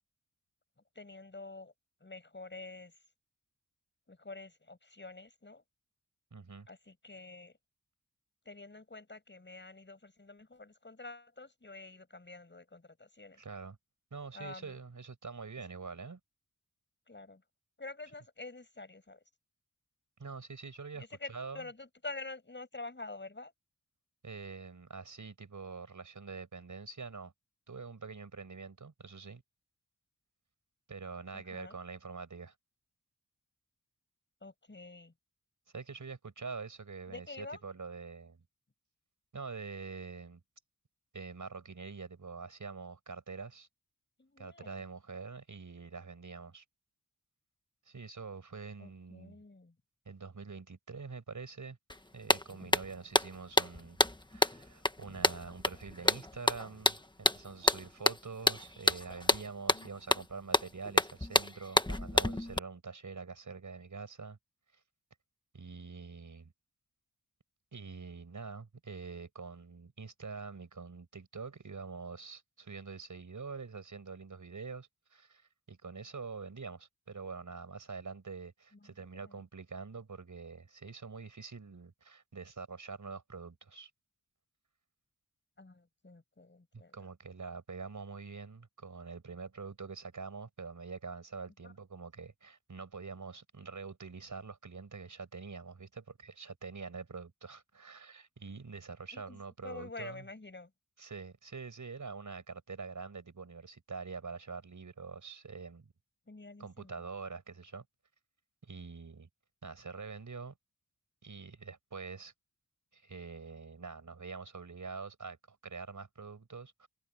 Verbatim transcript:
teniendo mejores, mejores opciones, ¿no? Ujú. Así que teniendo en cuenta que me han ido ofreciendo mejores contratos, yo he ido cambiando de contrataciones. Claro. No, sí, eso, Am, eso está muy bien es- igual, ¿eh? claro, creo que es, Sí. nes- es necesario, ¿sabes? No, sí, sí, yo lo había Yo sé que, escuchado. bueno, tú, tú todavía no, no has trabajado, ¿verdad? Eh, así, tipo relación de dependencia, no. Tuve un pequeño emprendimiento, eso sí, pero nada que ver Ajá, con la informática. ok. ¿Sabes que yo había escuchado eso que me ¿De qué decía, iba? tipo lo de... No, de eh, marroquinería, tipo, hacíamos carteras, carteras de Ujú, mujer y las vendíamos. Sí, eso fue ok. en el dos mil veintitrés, me parece. Eh, con mi novia nos hicimos un, una- un perfil de Instagram, empezamos a subir fotos, eh, la vendíamos, íbamos a comprar materiales al centro, mandamos a hacer un taller acá cerca de mi casa y, y nada, eh, con Instagram y con TikTok íbamos subiendo de seguidores, haciendo lindos videos y con eso vendíamos. Pero bueno, nada, más adelante se terminó Vaya. complicando porque se hizo muy difícil desarrollar nuevos productos. Ah, sí, ok, entiendo. Como que la pegamos muy bien con el primer producto que sacamos, pero a medida que avanzaba el Ajá, tiempo, como que no podíamos reutilizar los clientes que ya teníamos, ¿viste? Porque ya tenían el producto. Y desarrollar un nuevo fue muy bueno, me producto. imagino. Sí, sí, sí, era una cartera grande, tipo universitaria, para llevar libros, em, Genialísimo. computadoras, qué sé yo. Y nada, se revendió y después, eh, nada, nos veíamos obligados a co- crear más productos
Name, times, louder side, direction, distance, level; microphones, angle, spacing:
voice 1, 0.9-1.7 2.0-2.9 4.1-5.6 6.7-7.5 8.4-13.4 14.3-14.7 17.1-17.4 17.8-19.2 20.9-23.5 31.3-31.8 34.4-35.1 37.1-37.6 44.2-44.8 48.8-49.7 59.7-60.2 78.7-79.4 85.6-86.9 91.6-91.7 99.1-100.7 106.3-107.0, left 3 dB, 35° left, 6.7 m, -48 dB
voice 2, 6.3-6.7 13.4-13.8 14.1-16.2 20.2-21.7 24.2-27.3 27.7-29.4 30.9-32.5 35.7-38.4 39.3-40.4 41.1-43.7 44.4-46.6 47.9-49.4 50.1-51.8 52.1-54.0 54.3-64.4 65.5-66.5 67.7-83.9 86.9-100.3 101.0-105.9 106.6-107.8 108.6-109.3 109.6-110.5 111.2-112.3 112.9-116.9, right 4 dB, 60° right, 6.2 m, -45 dB
sound 1, 51.9-52.0 52.3-62.6, left 1 dB, 15° left, 1.4 m, -29 dB
wide cardioid pair, 85°, 34 cm